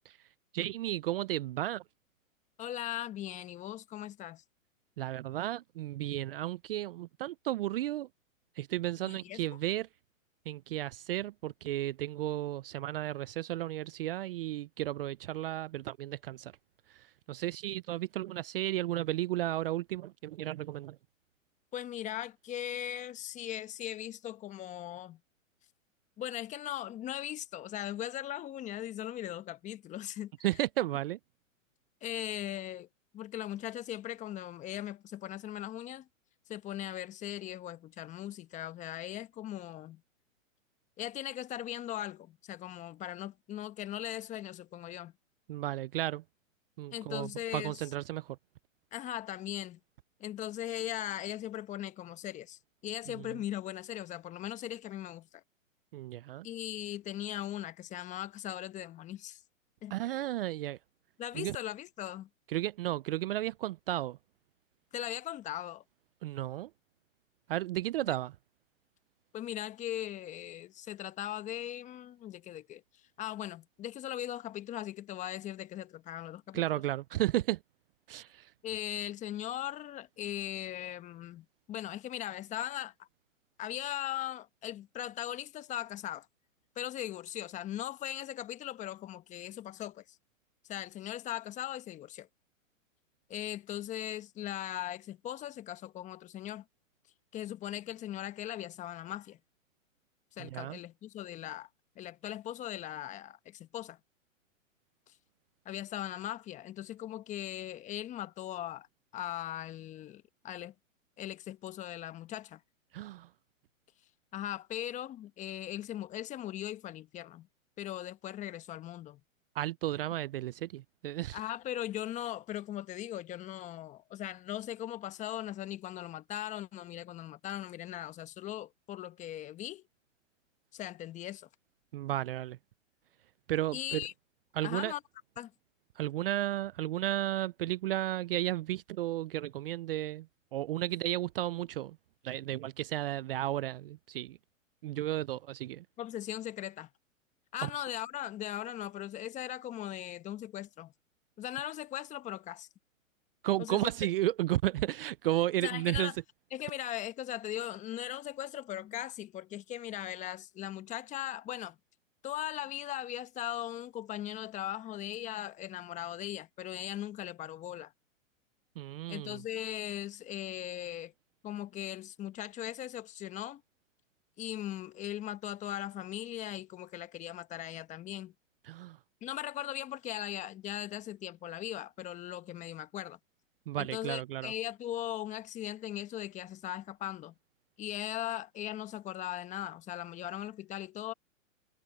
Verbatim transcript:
Jamie, ¿cómo te va? Hola, bien, ¿y vos cómo estás? La verdad, bien, aunque un tanto aburrido, estoy pensando en ¿Y qué eso? ver, en qué hacer, porque tengo semana de receso en la universidad y quiero aprovecharla, pero también descansar. No sé si tú has visto alguna serie, alguna película ahora último que me quieras recomendar. Pues mira que sí, he- sí he visto como, bueno, es que no, no he visto, o sea, me voy a hacer las uñas y solo miré dos capítulos. Vale. Eh, porque la muchacha siempre cuando ella me, se pone a hacerme las uñas, se pone a ver series o a escuchar música, o sea, ella es como, ella tiene que estar viendo algo, o sea, como para no, no, que no le dé sueño, supongo yo. Vale, claro. Mm, como para Entonces, concentrarse mejor. ajá, también. Entonces ella, ella siempre pone como series. Y ella siempre Mm, mira buenas series, o sea, por lo menos series que a mí me gustan. ya. Y tenía una que se llamaba Cazadores de Demonios. Ah, ya. ¿La has Creo que, visto? ¿La has visto? creo que, no, creo que me lo habías contado. Te la había contado. No. A ver, ¿de qué trataba? Pues mira que se trataba de... mm, ¿De qué? ¿De qué? Ah, bueno, es que solo vi dos capítulos, así que te voy a decir de qué se trataban los dos Claro, capítulos. claro. Eh, el señor, eh, bueno, es que mira, estaban, a- había, el protagonista estaba casado, pero se divorció, o sea, no fue en ese capítulo, pero como que eso pasó, pues. O sea, el señor estaba casado y se divorció. Eh, entonces, la ex esposa se casó con otro señor, que se supone que el señor aquel había estado en la mafia, o sea, el, ca- Ya. el esposo de la, el actual esposo de la ex esposa había estado en la mafia. Entonces, como que él mató a, al, al el ex esposo de la muchacha. Ajá, pero eh, él se, mu- él se murió y fue al infierno, pero después regresó al mundo. Alto drama de teleserie. Ajá, pero yo no, pero como te digo, yo no, o sea, no sé cómo pasó, no sé ni cuándo lo mataron, no miré cuándo lo mataron, no miré nada, o sea, solo por lo que vi, o sea, entendí eso. Vale, vale. Pero, pero, Y, ajá, ¿alguna, no, no, alguna, alguna película que hayas visto que recomiende? O una que te haya gustado mucho. Da, da igual que sea de, de ahora. Sí. Yo veo de todo, así que. obsesión secreta. Ah, no, Obs- de ahora, de ahora no, pero esa era como de, de un secuestro. O sea, no era un secuestro, pero casi. ¿Cómo, O sea, cómo siempre, así? ¿Cómo, cómo o era- sea, es que no, no sé. es que mira, es que, o sea, te digo, no era un secuestro, pero casi, porque es que mira, ve, las, la muchacha, bueno, toda la vida había estado un compañero de trabajo de ella enamorado de ella, pero ella nunca le paró bola. Mm, Entonces, eh, como que el muchacho ese se obsesionó y mm, él mató a toda la familia y como que la quería matar a ella también. No me recuerdo bien porque ya, la había- ya desde hace tiempo la viva, pero lo que medio me acuerdo. vale, Entonces, claro, claro. ella tuvo un accidente en eso de que ya se estaba escapando y ella, ella no se acordaba de nada, o sea, la llevaron al hospital y todo,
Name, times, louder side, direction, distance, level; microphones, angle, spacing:
voice 1, 0.5-1.8 5.0-8.1 8.6-9.9 10.5-16.5 17.3-21.0 30.4-31.2 45.5-46.2 46.8-48.4 53.2-53.3 55.9-56.5 59.9-60.8 61.3-61.6 62.5-64.2 66.2-66.7 67.5-68.3 76.5-77.6 78.1-78.5 100.4-100.8 112.9-113.3 119.6-121.4 131.9-132.6 133.5-134.1 134.6-134.9 136.0-140.3 140.5-142.0 142.2-144.4 144.8-145.8 147.6-147.7 153.4-156.1 168.8-169.4 178.7-179.0 183.7-184.5, right 14 dB, 45° right, 0.5 m, -33 dB
voice 2, 2.6-4.4 9.0-9.4 21.7-25.2 26.2-30.3 32.0-32.9 33.1-36.1 36.5-40.0 41.0-45.1 46.9-47.8 48.9-49.8 50.2-55.4 56.4-59.4 59.8-59.9 61.2-62.3 64.9-65.8 68.1-68.2 69.3-72.8 73.2-76.8 78.6-83.1 83.6-86.3 86.8-90.2 90.7-92.3 93.3-96.6 97.3-99.4 100.3-101.7 102.0-104.0 105.6-108.9 109.1-110.7 111.2-112.6 114.3-117.5 117.8-119.2 121.3-129.8 130.7-131.5 133.7-134.1 134.6-135.0 135.4-135.5 146.0-146.9 147.5-150.9 151.4-152.7 153.6-153.9 155.6-156.2 156.5-161.8 162.2-167.9 169.1-171.1 171.4-173.6 174.4-178.3 179.2-183.2 183.8-187.3 187.8-191.1, left 12 dB, 20° left, 1.0 m, -39 dB
hypercardioid pair, 135°, 40 cm